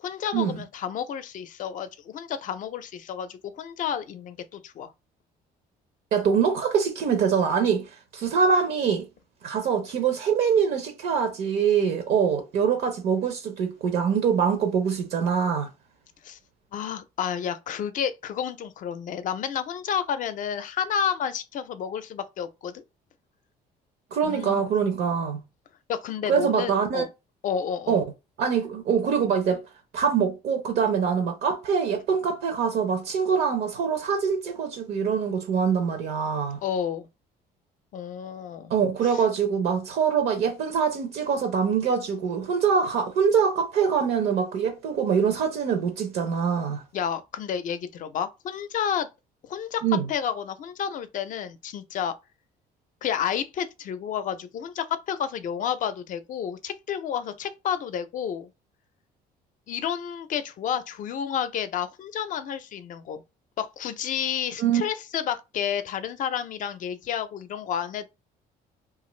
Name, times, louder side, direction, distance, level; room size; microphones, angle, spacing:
voice 1, 0.0-4.9 16.2-16.4 16.7-22.8 24.2-24.7 25.9-27.1 27.4-28.0 36.6-37.1 37.9-38.7 39.0-39.2 46.9-49.1 49.5-52.1 53.0-58.5 59.7-63.2 63.6-68.1, left 8 dB, 50° left, 0.4 m, -30 dB
voice 2, 6.1-7.9 8.1-9.1 9.4-15.7 24.1-25.4 26.3-27.0 27.9-28.0 28.4-29.6 29.9-36.6 38.7-46.8 49.8-50.1 64.6-64.8, right 6 dB, 70° right, 0.6 m, -24 dB
2.5 x 2.4 x 3.0 m
cardioid pair, 110°, 17 cm